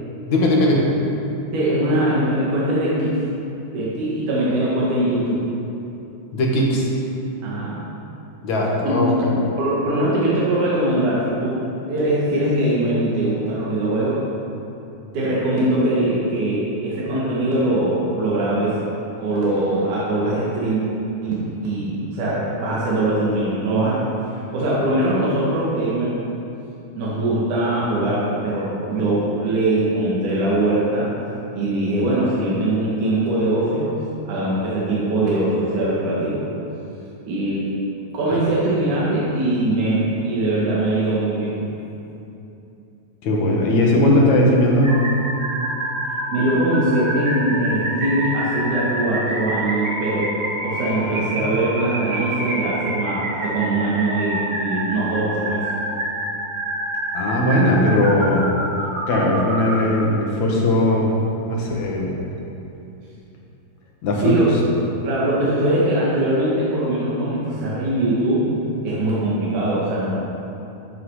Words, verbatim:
Dime, dime, dime. de una, en el puente de Kicks, de Kicks, y también tiene un puente en YouTube. The Kicks. Ajá. Ya, te voy a Y buscar. por, por lo menos yo te puedo recomendar, si tú eres, si eres gamer y te gustan los videojuegos, te recomiendo que, que ese contenido lo, lo grabes o lo, ha- o lo hagas stream y, y, o sea, vas a hacer doble función. No vas a- o sea, por lo menos a nosotros los gamers nos gusta jugar mejor. Yo le encontré la vuelta y dije, bueno, si yo tengo un tiempo de ocio, hagamos que ese tiempo de ocio sea lucrativo. Y comencé a streamear y, me, y de verdad me ha ido muy bien. Qué bueno. ¿Y ese cuánto estás streameando? Me- Yo comencé en, en streaming hace ya cuatro años, pero, o sea, empecé a ver las ganancias ya hace más, hace como un año y, y unos dos o tres meses. Ah, buena, pero claro, al final el, el esfuerzo hace, da Sí, lo, frutos. claro, lo que sucede es que anteriormente, por lo menos monetizar en YouTube es muy complicado, o sea, no,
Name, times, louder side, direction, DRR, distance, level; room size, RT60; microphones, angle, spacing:
voice 1, 0.3-0.9 6.3-6.9 8.4-9.3 38.3-38.4 43.2-45.1 51.0-51.5 57.1-58.5 59.1-61.2 61.5-62.2 64.0-64.5, left 1 dB, 70° left, -3 dB, 2.9 m, -19 dB
voice 2, 1.5-3.2 3.7-5.4 7.4-7.8 8.9-9.3 9.6-11.6 11.9-14.2 15.1-18.7 19.2-20.8 21.2-24.0 24.5-26.2 27.0-31.1 31.5-33.9 34.3-36.5 37.2-37.7 38.1-41.6 46.3-50.3 50.6-55.6 64.1-64.4 65.0-68.5 68.8-70.2, right 1 dB, 75° right, -7 dB, 3.4 m, -21 dB
sound 1, 44.8-59.8, right 1 dB, 45° right, 2.1 m, -27 dB
14.0 x 8.9 x 4.9 m, 2.8 s
omnidirectional pair, 3.5 m